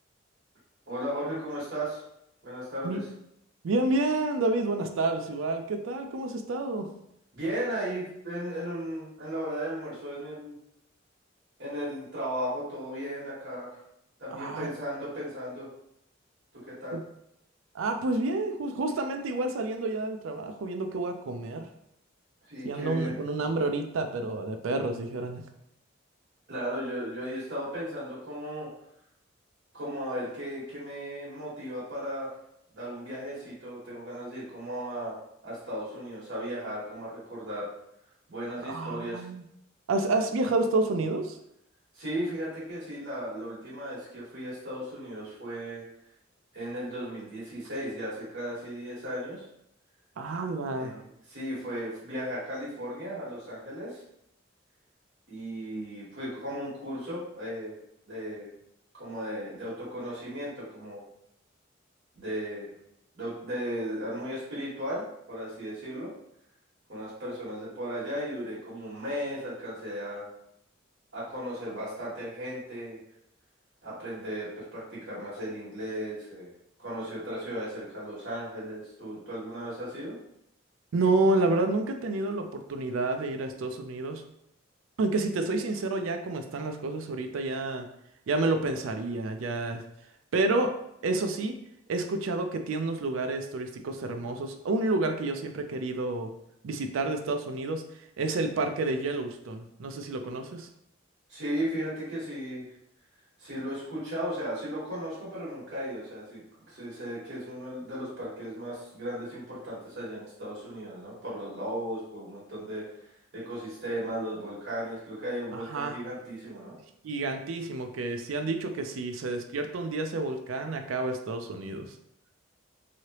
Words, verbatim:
Hola Jorge, ¿cómo estás? Buenas Bi- tardes. Bien, bien, David, buenas tardes, igual. ¿Qué tal? ¿Cómo has estado? Bien, ahí en, en, un- en la hora de almuerzo, en el, en el trabajo, todo bien acá. También Ah, pensando, pensando. ¿Tú qué tal? ah, pues bien, pues justamente igual saliendo ya del trabajo, viendo qué voy a comer. Sí, Sí, qué ando un- con bien. un hambre ahorita, pero de perros, dijeron. Claro, yo, yo ahí he estado pensando cómo, cómo a ver qué, qué me motiva para dar un viajecito. Tengo ganas de ir como a, a Estados Unidos a viajar, como a recordar buenas historias. Ah, ¿has, has viajado a Estados Unidos? Sí, fíjate que sí, la, la última vez que fui a Estados Unidos fue en el dos mil dieciséis, ya hace casi diez años. Ah, Eh, man. sí, fue, viajé a California, a Los Ángeles, y fue como un curso eh, de, como de, de autoconocimiento, como de, de, de- muy espiritual, por así decirlo, con unas personas de por allá y duré como un mes, alcancé a, a conocer bastante gente, aprender, pues practicar más el inglés, eh, conocer otras ciudades cerca de Los Ángeles. ¿Tú, tú alguna vez has ido? No, la verdad nunca he tenido la oportunidad de ir a Estados Unidos. Aunque si te soy sincero, ya como están las cosas ahorita, ya, ya me lo pensaría, ya. Pero eso sí, he escuchado que tiene unos lugares turísticos hermosos. Un lugar que yo siempre he querido visitar de Estados Unidos es el parque de Yellowstone. No sé si lo conoces. Sí, fíjate que sí, sí lo he escuchado, o sea, sí lo conozco, pero nunca he ido, o sea, sí, sí sé que es uno de los parques más grandes e importantes allá en Estados Unidos, ¿no? Por los lobos, por un montón de ecosistemas, los volcanes, creo que hay un volcán Ajá, gigantísimo, ¿no? gigantísimo, que sí han dicho que si se despierta un día ese volcán, acaba Estados Unidos.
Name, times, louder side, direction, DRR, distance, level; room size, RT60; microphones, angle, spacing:
voice 1, 0.9-2.0 2.4-3.0 7.3-10.5 11.6-13.8 14.2-15.7 16.7-17.0 22.5-23.1 26.5-28.7 29.7-32.3 32.7-35.2 35.4-37.7 38.3-39.3 41.9-45.8 46.5-49.5 50.7-54.0 55.3-57.8 58.1-58.5 58.9-61.1 62.1-62.7 63.1-66.1 66.9-70.3 71.1-73.0 73.8-76.5 76.8-80.2 101.3-102.7 103.4-106.4 106.7-112.8 113.3-116.7, equal, 60° right, -9 dB, 1.3 m, -36 dB
voice 2, 3.6-6.9 14.3-14.7 16.9-17.0 17.7-21.7 22.6-25.4 38.7-39.4 39.9-41.4 50.2-51.0 80.9-84.2 85.0-87.9 88.3-89.8 90.3-90.7 91.0-91.6 91.9-96.3 96.6-97.8 98.2-100.7 115.5-116.0 117.0-121.9, right 2 dB, 90° right, 6 dB, 0.4 m, -29 dB
3.1 x 2.8 x 2.9 m, 0.78 s
head